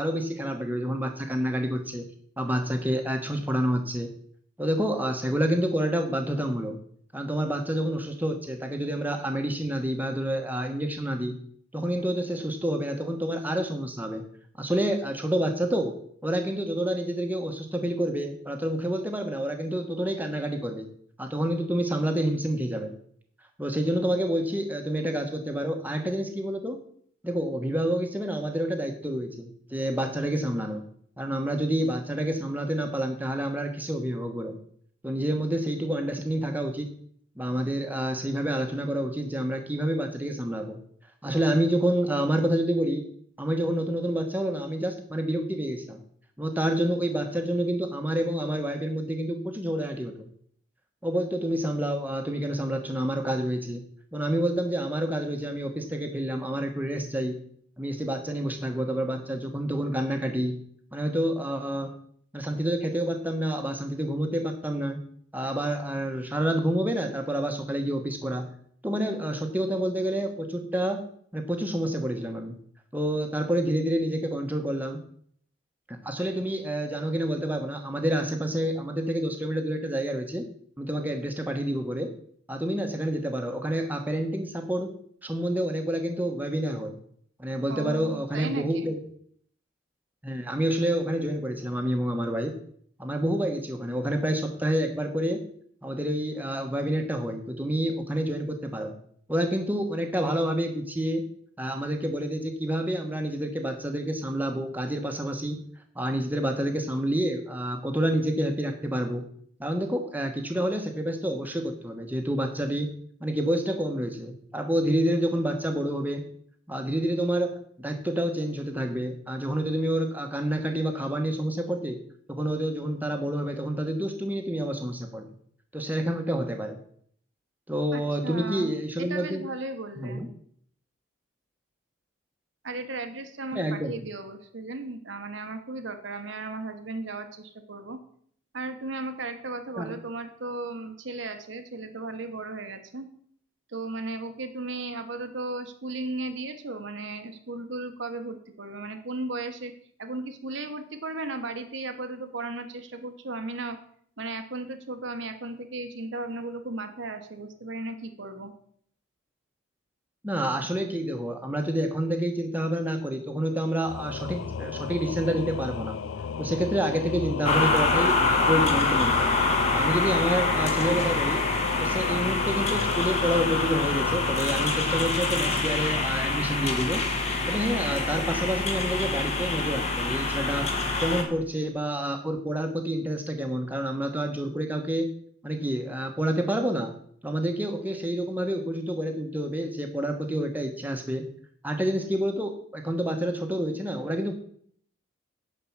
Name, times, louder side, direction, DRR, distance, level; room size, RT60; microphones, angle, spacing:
voice 1, 0.0-2.1 2.4-4.1 4.6-6.8 7.1-11.3 11.7-14.2 14.6-20.9 21.2-22.9 23.6-26.8 27.2-30.8 31.2-34.6 35.0-36.9 37.4-40.8 41.2-43.0 43.4-46.0 46.4-50.3 51.0-53.8 54.1-57.4 57.8-60.6 60.9-61.9 62.3-65.0 65.3-68.5 68.8-71.0 71.3-72.6 72.9-75.0 75.9-80.5 80.8-82.1 82.5-84.9 85.2-87.0 87.4-89.0 90.2-92.5 93.0-95.4 95.8-98.9 99.3-101.3 101.6-105.6 105.9-109.2 109.6-112.9 113.2-116.2 116.7-122.0 122.3-125.3 125.7-126.8 127.7-129.4 130.0-130.3 133.5-133.9 139.8-139.9 160.2-166.0 166.4-169.3 169.7-171.5 171.8-177.0 177.5-180.7 181.0-185.1 185.4-186.9 187.2-191.3 191.6-194.3, right 1 dB, 10° right, 4 dB, 1.2 m, -28 dB
voice 2, 87.7-88.9 127.9-130.2 132.6-138.0 138.5-143.1 143.7-149.7 150.0-153.8 154.2-158.5, right 2 dB, 65° right, 8 dB, 1.0 m, -35 dB
Singing / Musical instrument, 163.8-176.4, left 6 dB, 75° left, 0.4 m, -35 dB
sound 1, 167.4-181.2, left 3 dB, 30° left, 1.4 m, -25 dB
10.5 x 4.6 x 7.2 m, 0.62 s
head